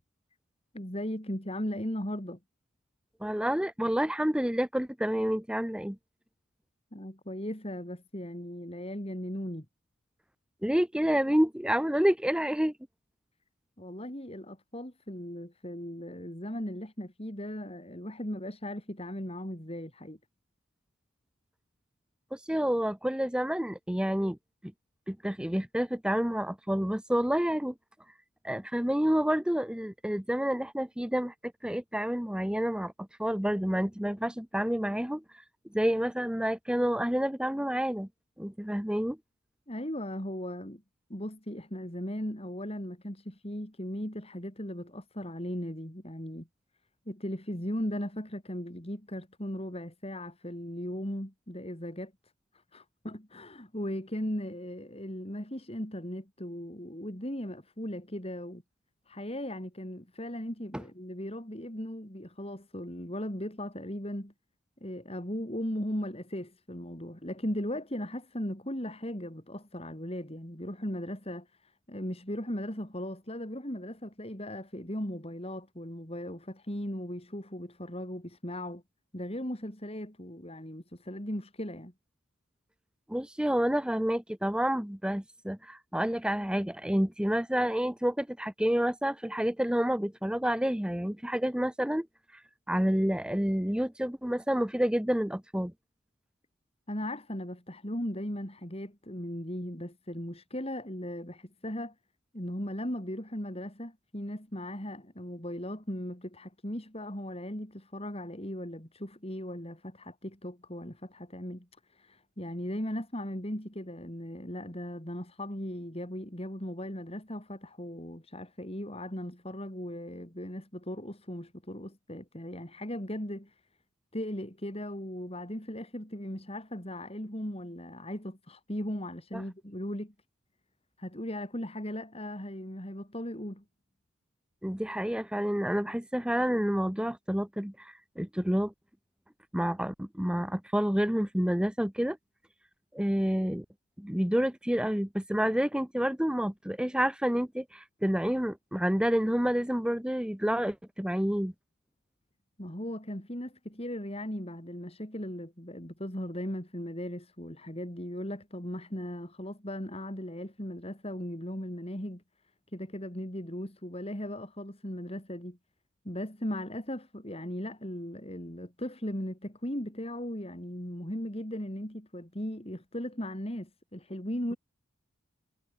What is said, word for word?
ازيك انتي عاملة ايه النهاردة؟ والله والله الحمد لله كله تمام. انتي عاملة ايه؟ آه كويسة، بس يعني العيال جننوني. ليه كده يا بنتي؟ عملوا لك ايه العيال؟ والله الأطفال في ال... في ال- الزمن اللي احنا فيه ده، الواحد ما بقاش عارف يتعامل معاهم ازاي الحقيقة. بصي، هو كل زمن يعني بتخ... بيختلف التعامل مع الأطفال، بس والله يعني آه، فاهماني. هو برضو ال- الزمن اللي احنا فيه ده محتاج طريقة تعامل معينة مع الأطفال. برضو ما انتي ما ينفعش تتعاملي معاهم زي مثلا ما كانوا أهلنا بيتعاملوا معانا. انتي فاهماني؟ ايوه، هو بصي احنا زمان اولا ما كانش فيه كمية الحاجات اللي بتأثر علينا دي يعني. التلفزيون ده انا فاكرة كان بيجيب كرتون ربع ساعة في اليوم ده اذا جت. وكان آه، ال- ما فيش انترنت و- والدنيا مقفولة كده. وحياة يعني كان فعلا انتي ب- اللي بيربي ابنه بي خلاص الولد بيطلع تقريبا آه، ابوه وامه هما الاساس في الموضوع. لكن دلوقتي انا حاسة ان كل حاجة بتأثر على الولاد، يعني بيروحوا المدرسة آه، مش بيروحوا المدرسة وخلاص، لا ده بيروحوا المدرسة وتلاقي بقى في ايديهم موبايلات والموبايل وفاتحين وبيشوفوا وبيتفرجوا وبيسمعوا. ده غير مسلسلات، ويعني المسلسلات دي مشكلة يعني. بصي، هو انا فاهماكي طبعا، بس هقول لك على حاجه. انت مثلا ايه، انت ممكن تتحكمي مثلا في الحاجات اللي هما بيتفرجوا عليها. يعني في حاجات مثلا على ال- اليوتيوب مثلا مفيده جدا للاطفال. انا عارفه انا بفتح لهم دايما حاجات من دي، بس المشكله اللي بحسها ان هما لما بيروحوا المدرسه في ناس معاها موبايلات، ما بتتحكميش بقى هو العيال دي بتتفرج على ايه ولا بتشوف ايه ولا فاتحه التيك توك ولا فاتحه تعمل. يعني دايما اسمع من بنتي كده ان لا ده ده انا اصحابي جابوا جابوا الموبايل المدرسه وفتحوا مش عارفه ايه وقعدنا نتفرج وناس بترقص ومش بترقص، يعني حاجه بجد تقلق كده. وبعدين في الاخر تبقي مش عارفه تزعقي لهم ولا عايزه تصاحبيهم علشان صح. يجوا يقولوا لك. هتقولي على كل حاجه لا، هي... هيبطلوا يقولوا. دي حقيقه فعلا. انا بحس فعلا ان موضوع اختلاط ال- الطلاب مع مع اطفال غيرهم في المدرسه وكده آه، بيدور كتير قوي. بس مع ذلك انت برضو ما بتبقاش عارفه ان انت تمنعيهم عن ده، لان هما لازم برضو يطلعوا اجتماعيين. ما هو كان في ناس كتير يعني بعد المشاكل اللي بقت بتظهر دايما في المدارس والحاجات دي بيقول لك طب ما احنا خلاص بقى نقعد العيال في المدرسة ونجيب لهم المناهج، كده كده بندي دروس وبلاها بقى خالص المدرسة دي. بس مع الأسف يعني لا، ال- ال- الطفل من التكوين بتاعه يعني مهم جدا ان انتي توديه يختلط مع الناس الحلوين.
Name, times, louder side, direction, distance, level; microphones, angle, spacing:
voice 1, 0.7-2.4 6.9-9.7 13.8-20.2 39.7-40.8 41.1-46.5 47.1-52.1 52.5-58.6 59.1-64.3 64.8-78.8 79.1-81.9 96.9-101.9 102.3-123.6 124.1-130.1 131.0-133.6 152.6-162.2 162.7-165.6 166.0-174.6, equal, 30° left, 4.7 m, -37 dB
voice 2, 3.2-6.0 10.6-12.7 22.3-24.4 25.1-27.7 28.4-31.3 31.6-35.2 35.7-38.1 38.4-39.2 83.1-92.1 92.7-95.7 134.6-138.7 139.5-142.2 142.9-143.6 144.0-151.5, equal, 5° right, 0.7 m, -29 dB
head